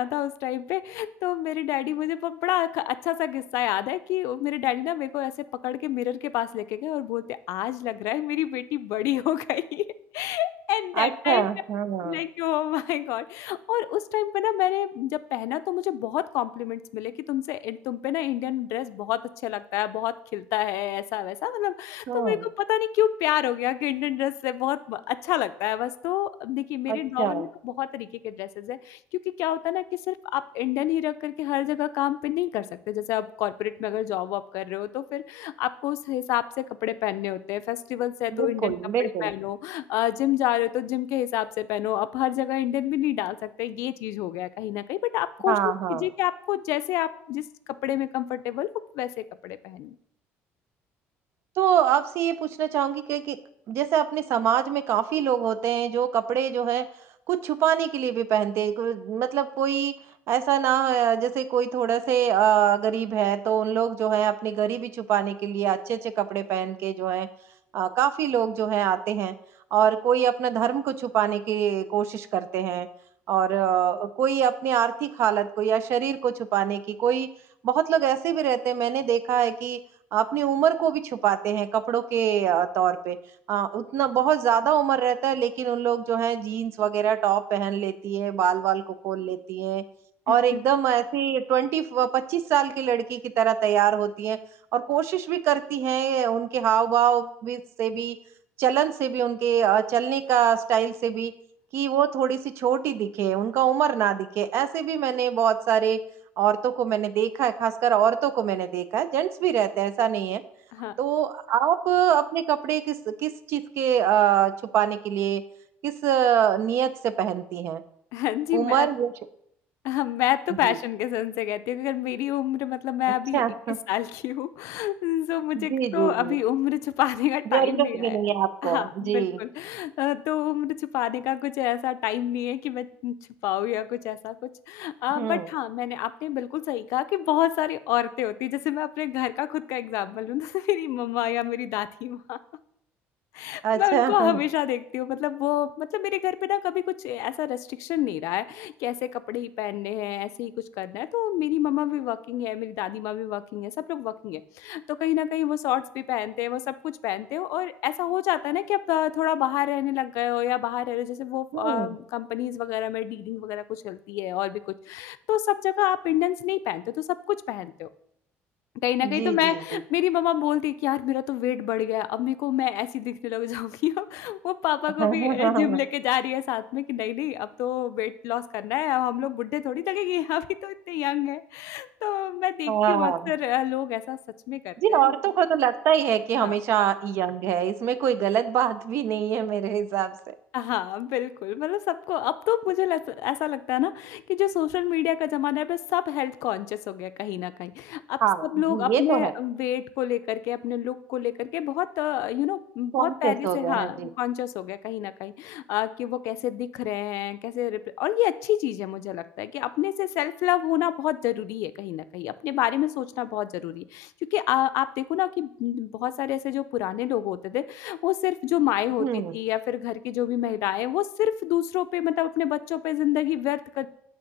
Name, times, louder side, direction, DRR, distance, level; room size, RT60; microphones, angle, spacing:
voice 1, 0.0-9.9 10.1-11.5 12.0-47.4 47.8-50.0 90.3-90.6 110.7-110.9 118.1-118.9 119.8-123.4 123.9-128.2 128.6-133.2 133.4-142.4 143.3-167.9 168.8-184.2 184.5-185.1 186.3-186.6 190.5-223.9, left 14 dB, 85° left, 13 dB, 0.4 m, -28 dB
voice 2, 11.0-12.2 22.1-22.4 26.9-27.5 38.3-39.3 45.5-46.1 51.6-53.4 53.7-56.9 57.3-60.0 60.3-67.3 67.7-69.3 69.7-72.9 73.3-77.3 77.6-79.8 80.1-83.2 83.5-89.8 90.3-94.4 94.7-98.2 98.6-101.3 101.7-106.0 106.4-110.4 111.0-115.4 115.8-117.8 118.5-119.1 120.6-120.8 123.3-123.8 125.6-126.4 127.5-129.4 135.2-135.5 143.6-144.4 161.5-162.0 169.0-169.8 175.0-175.8 182.7-183.3 184.8-190.1 198.2-199.3 202.9-204.1 219.0-219.3, right 9 dB, 60° right, 13 dB, 0.5 m, -24 dB
8.6 x 3.7 x 6.4 m, 0.71 s
cardioid pair, 160°, 5 cm